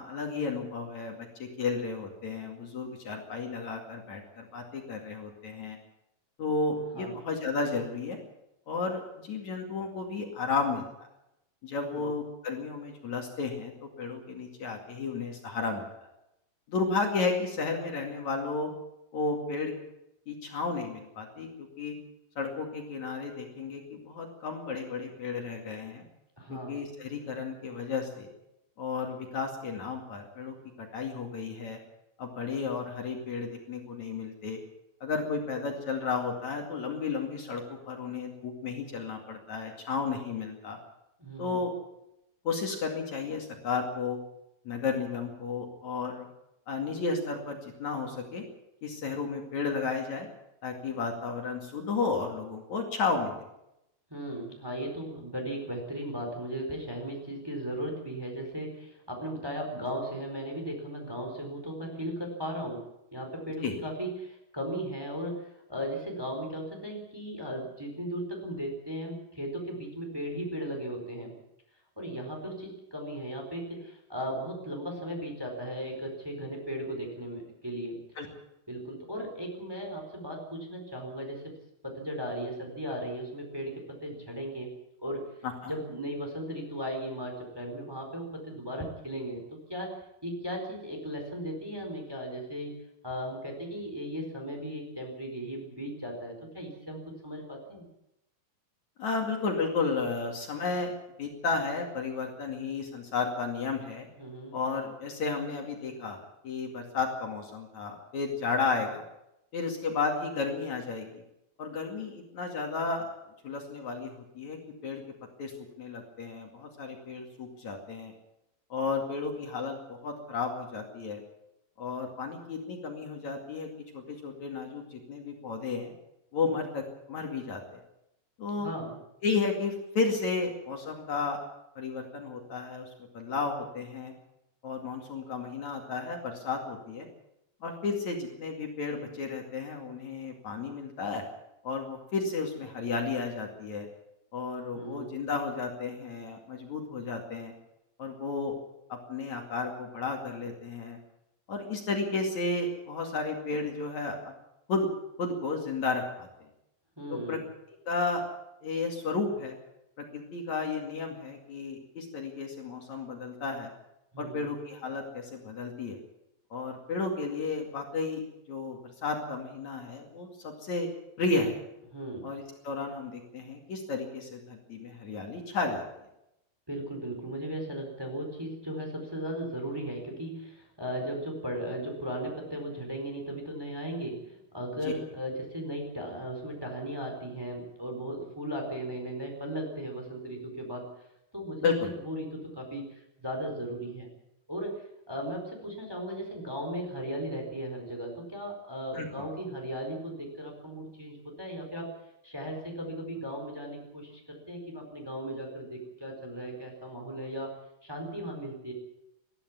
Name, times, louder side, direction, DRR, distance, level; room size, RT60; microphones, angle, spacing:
voice 1, 0.0-5.8 6.4-8.2 8.7-10.9 11.6-16.1 16.7-18.7 19.1-19.7 20.3-22.0 22.4-26.0 26.5-28.3 28.8-31.8 32.2-34.6 35.0-40.8 41.4-41.7 42.4-44.2 44.6-46.3 46.7-48.4 48.8-50.3 50.6-53.4 63.6-63.7 78.2-78.3 85.4-85.8 99.0-100.9 101.2-104.1 104.5-109.0 109.5-111.2 111.6-113.1 113.4-115.0 115.4-118.1 118.7-121.2 121.8-123.7 123.9-125.9 126.3-126.8 127.1-127.8 128.4-128.7 129.2-131.4 131.8-132.9 133.1-134.1 134.6-137.1 137.6-141.2 141.6-143.9 144.3-147.5 148.0-148.5 148.9-151.0 151.5-154.3 154.7-154.9 155.2-156.3 157.1-157.4 157.9-158.2 158.6-159.6 160.0-163.7 164.2-166.0 166.5-168.2 168.5-170.9 171.2-171.6 172.2-175.8 184.8-184.9 191.6-191.9 198.9-199.1, left 4 dB, 55° left, 2 dB, 3.5 m, -33 dB
voice 2, 26.4-26.8 41.2-41.7 54.1-62.8 63.1-71.3 72.0-78.0 78.7-81.4 81.8-84.7 85.0-85.2 85.7-89.4 89.7-92.7 93.0-97.9 104.2-104.6 126.4-126.7 128.6-129.0 144.7-145.1 157.0-157.4 164.1-164.5 171.9-172.3 176.7-190.9 191.3-191.7 192.0-194.1 194.5-201.9 202.2-207.5 207.8-208.7, equal, 5° right, 2 dB, 4.1 m, -37 dB
20.5 x 13.5 x 9.7 m, 0.86 s
omnidirectional pair, 4.1 m